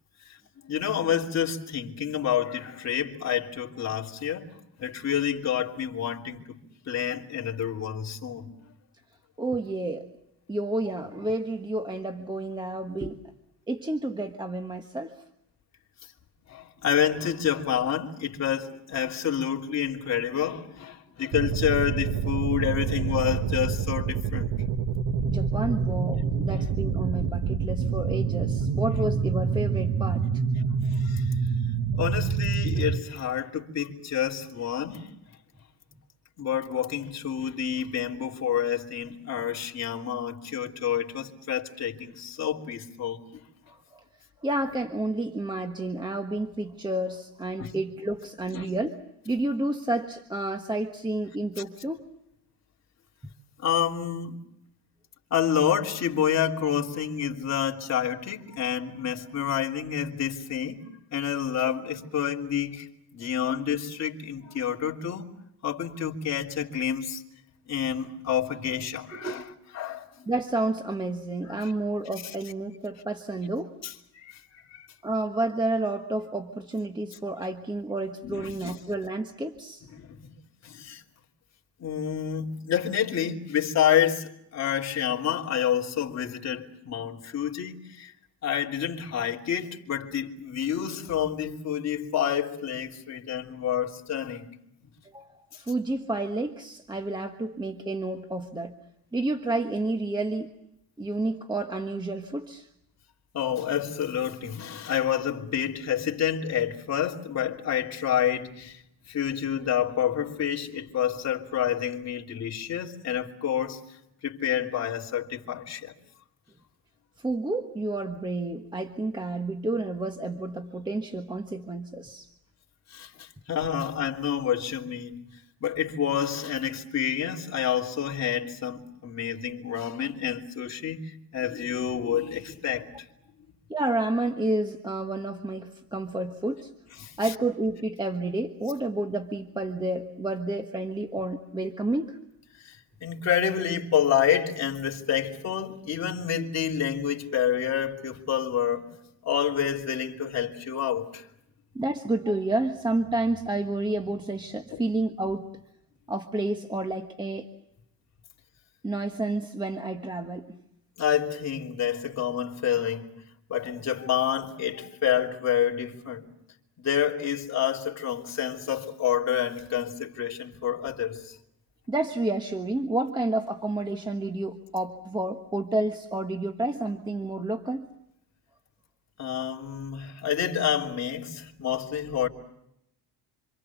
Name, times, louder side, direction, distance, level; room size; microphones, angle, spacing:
voice 1, 0.6-6.6 6.9-8.5 16.5-24.5 30.6-31.3 31.9-35.1 36.4-43.2 47.6-47.7 48.5-48.7 53.6-54.4 55.3-60.8 61.1-65.3 65.6-67.2 67.7-69.4 69.7-70.3 71.4-71.7 73.8-74.9 78.2-78.8 79.9-80.3 80.6-81.0 81.8-88.1 88.4-94.6 103.3-108.8 109.1-113.8 114.2-115.9 122.9-125.2 125.6-133.1 137.0-137.3 142.6-142.8 143.0-148.9 149.2-151.3 154.7-154.8 161.0-163.2 163.5-166.3 166.8-171.3 179.2-182.3, left 9 dB, 40° left, 3.1 m, -28 dB
voice 2, 9.4-10.1 10.5-13.2 13.7-15.1 25.2-30.3 32.0-32.1 43.7-44.0 44.4-48.9 49.2-52.0 53.2-53.3 69.1-69.4 70.3-73.7 75.0-79.8 95.0-98.7 99.1-100.5 101.0-102.7 117.2-122.3 133.7-136.7 137.2-142.2 151.7-155.5 156.1-157.5 158.8-160.5 171.9-177.9, right 2 dB, 10° right, 1.4 m, -30 dB
sound 1, 21.3-33.0, right 6 dB, 45° right, 1.3 m, -27 dB
27.0 x 27.0 x 7.2 m
cardioid pair, 145°, 41 cm